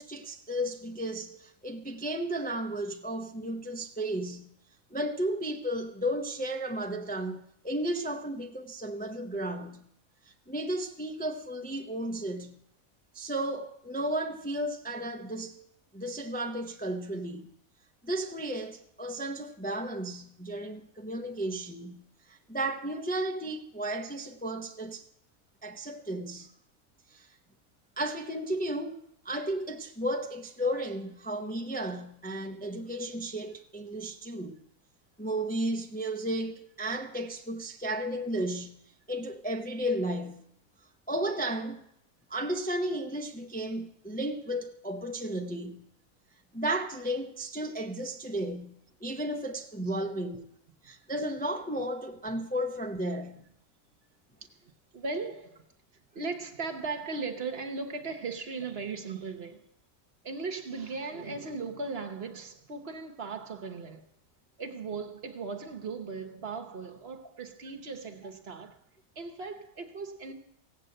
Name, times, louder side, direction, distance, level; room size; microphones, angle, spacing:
voice 1, 0.0-4.5 4.9-9.9 10.5-12.6 13.1-15.6 15.9-17.5 18.0-22.0 22.3-25.0 25.6-26.5 27.1-27.3 28.0-29.0 29.2-34.6 35.2-38.8 39.1-40.4 41.1-41.9 42.3-45.9 46.5-48.8 49.0-50.5 50.8-53.4, right 1 dB, 10° left, 0.6 m, -33 dB
voice 2, 54.9-55.6 56.1-59.6 60.2-64.0 64.6-68.8 69.1-70.3, right 4 dB, 50° right, 1.2 m, -37 dB
16.5 x 8.3 x 7.8 m
omnidirectional pair, 1.5 m